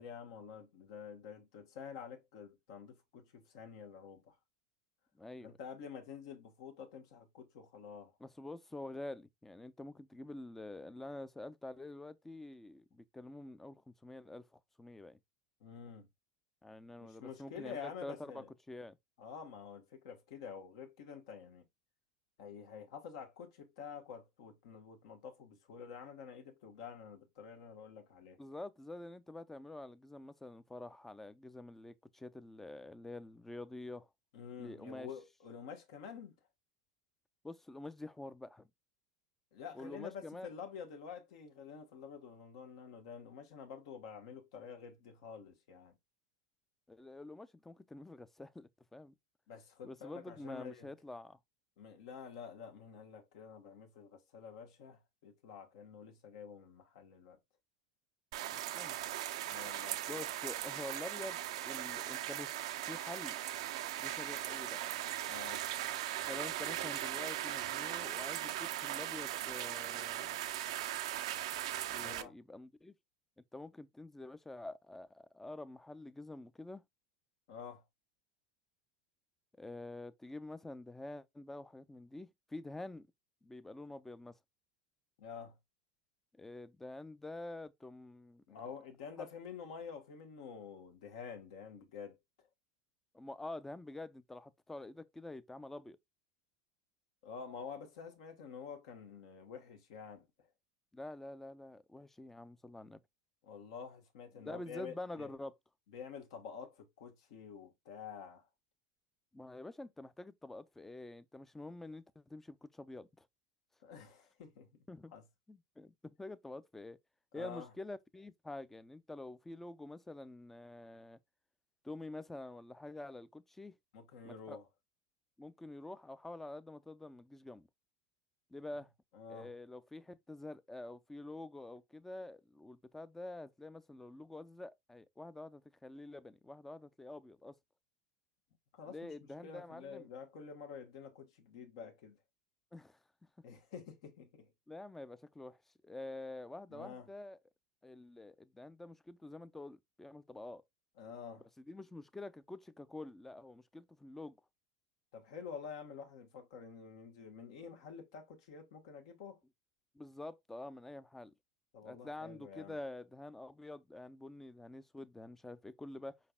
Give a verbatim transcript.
يا عم والله، ده ده انت تسهل عليك تنظيف الكوتشي في ثانية الا ربع. ايوه. انت قبل ما تنزل بفوطة تمسح الكوتشي وخلاص. بس بص هو غالي يعني، انت ممكن تجيب ال- اللي انا سألت عليه دلوقتي بيتكلموا من اول خمسمية ل ألف وخمسمية باين. امم يعني النانو ده مش بس ممكن مشكلة يا يعمل لك عم تلات بس. اربع كوتشيات. اه، ما هو الفكرة في كده، وغير كده انت يعني هي هيحافظ على الكوتشي بتاعك وت- وت- وتنضفه بسهولة. ده عمل انا ايدي بتوجعني انا بالطريقة اللي انا بقول لك عليها. بالظبط، زائد ان انت بقى تعمله على الجزم مثلا فرح، على الجزم اللي هي الكوتشيات ال- اللي هي الرياضية، امم و- لقماش. والقماش كمان. بص القماش دي حوار بقى. لا، خلينا والقماش بس في كمان. الابيض دلوقتي، خلينا في الابيض والموضوع النانو ده. القماش انا برضو بعمله بطريقة غير دي خالص يعني. ال- القماش انت ممكن ترميه في الغسالة انت فاهم. بس خد بس بالك برضك ما عشان مش ال... هيطلع. م... لا لا لا، مين قال لك كده؟ انا بعمله في الغسالة يا باشا بيطلع كأنه لسه جايبه من المحل دلوقتي. ممكن. اه والله. بص هو الابيض ال... انت بص في حل، دي سريع قوي بقى. اه. ده لو انت مثلا دلوقتي مزنوق وعايز الكوتش الابيض آه، ي- اه. يبقى نضيف، انت ممكن تنزل يا باشا آه، اقرب محل جزم وكده. اه. أه تجيب مثلا دهان بقى وحاجات من دي، في دهان بيبقى لونه ابيض مثلا. اه. آه، الدهان ده تم ما هو الدهان ده في حط. منه مية وفي منه دهان دهان بجد. ما- اه دهان بجد، انت لو حطيته على ايدك كده هيتعمل ابيض. اه، ما هو بس انا سمعت ان هو كان وحش يعني. لا لا لا لا وحش ايه يا عم، صل على النبي. والله سمعت ان ده هو بالذات بقى بيعمل انا بي- جربته. بيعمل طبقات في الكوتشي وبتاع. ما يا باشا انت محتاج الطبقات في ايه؟ انت مش مهم ان انت تمشي بكوتش ابيض. حصل. انت محتاج الطبقات في ايه؟ هي اه. المشكله فيه في حاجه، ان انت لو في لوجو مثلا آه، تومي مثلا ولا حاجه على الكوتشي، ممكن ما تح... يروح. ممكن يروح، او حاول على قد ما تقدر ما تجيش جنبه. ليه بقى؟ اه. آه لو في حته زرقاء او في لوجو او كده والبتاع ده، هتلاقي مثلا لو اللوجو ازرق هي- واحده واحده هتخليه لبني، واحده واحده هتلاقيه ابيض اصلا. خلاص ليه مش الدهان ده مشكلة، يا خليها معلم؟ ده كل مرة يدينا كوتش جديد بقى كده. لا ما يبقى شكله وحش. آه واحدة اه. واحدة. ال- الدهان ده مشكلته زي ما انت قلت بيعمل طبقات. اه. بس دي مش مشكلة ككوتش ككل، لا هو مشكلته في اللوجو. طب حلو والله يا عم، الواحد يفكر ان ينزل من ايه محل بتاع كوتشيات ممكن اجيبه. بالظبط اه، من اي محل. طب والله هتلاقي عنده حلو يا عم. كده دهان ابيض، دهان بني، دهان اسود، دهان مش عارف ايه كل بقى.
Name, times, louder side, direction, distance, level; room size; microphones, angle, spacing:
voice 1, 0.0-4.3 5.4-8.1 15.6-16.1 17.0-18.5 19.2-21.7 22.4-28.4 34.3-36.3 39.5-46.0 49.5-50.9 51.8-57.4 59.5-60.0 65.3-65.7 72.0-72.3 77.5-77.8 85.2-85.6 88.5-92.5 97.2-100.3 103.4-105.3 105.9-108.5 113.8-114.7 115.1-115.2 117.3-117.7 123.9-124.7 129.1-129.5 138.7-142.2 143.4-144.5 146.7-147.1 151.0-151.5 155.1-159.4 161.7-162.8, left 6 dB, 65° left, 1.3 m, -49 dB
voice 2, 5.1-5.6 8.2-15.2 16.6-19.0 28.4-34.1 34.6-35.1 37.4-38.7 39.7-40.5 46.9-49.1 49.8-51.4 58.5-59.0 60.0-62.5 62.9-63.4 64.0-64.8 66.2-70.4 71.9-72.9 73.5-76.8 79.6-83.1 83.4-84.4 86.3-88.6 89.2-89.3 93.1-96.0 100.9-103.0 104.4-105.5 109.3-113.3 114.9-115.1 115.5-117.0 117.3-121.2 121.8-123.8 124.2-124.6 125.4-127.7 128.5-128.9 129.3-137.6 138.8-140.1 142.7-143.0 144.7-145.6 145.8-147.4 147.8-150.6 151.6-154.4 159.9-161.3 161.8-166.2, left 2 dB, 10° left, 0.5 m, -47 dB
sound 1, 58.3-72.2, right 13 dB, 65° right, 0.5 m, -39 dB
5.3 x 4.1 x 2.3 m
hypercardioid pair, 85°, 3 cm